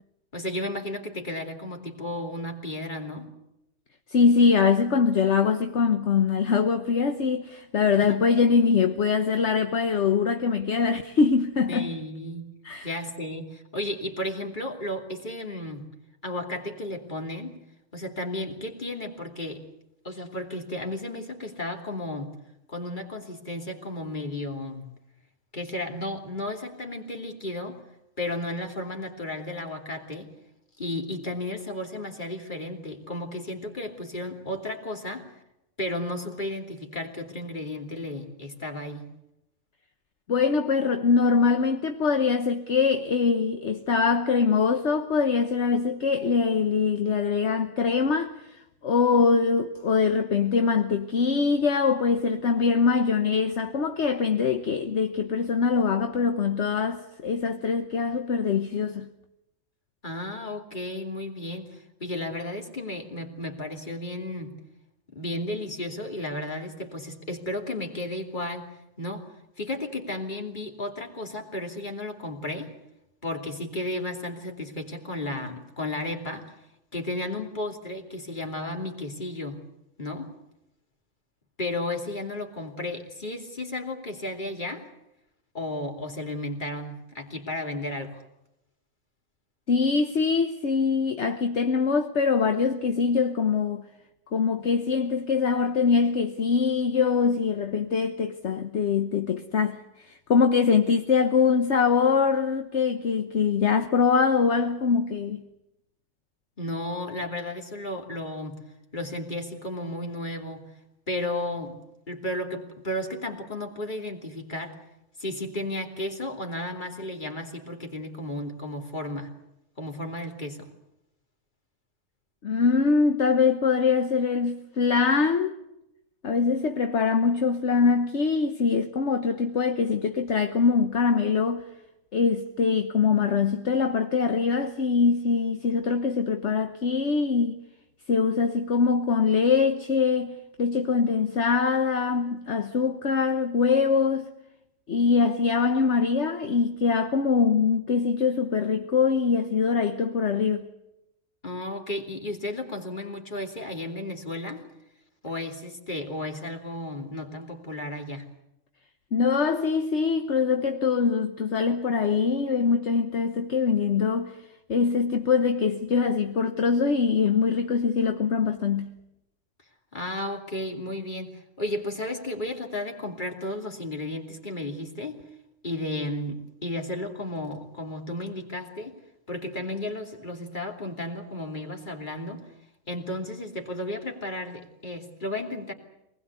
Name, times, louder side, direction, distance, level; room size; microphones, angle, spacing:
voice 1, 0.3-3.3 8.0-8.2 11.7-12.4 12.8-15.9 16.2-17.6 17.9-19.6 20.0-22.3 22.7-24.9 25.5-27.8 28.2-30.3 30.8-35.3 35.8-39.0 60.0-64.5 65.1-68.7 69.0-69.3 69.6-72.7 73.2-76.5 76.9-79.6 80.0-80.3 81.6-84.8 85.5-88.2 106.6-108.6 108.9-110.6 111.1-111.8 112.1-114.8 115.2-119.3 119.8-120.7 151.4-154.6 155.2-158.3 169.9-175.2 175.6-179.0 179.3-182.4 182.9-185.7, left 1 dB, 40° left, 3.1 m, -33 dB
voice 2, 4.1-11.9 12.6-12.9 40.3-48.6 48.8-59.1 89.7-93.8 94.3-105.4 122.4-125.6 126.2-131.6 132.1-137.6 138.1-144.3 144.9-150.6 159.1-164.4 164.7-168.9, left 5 dB, 65° left, 1.4 m, -23 dB
25.0 x 20.0 x 8.3 m
omnidirectional pair, 1.3 m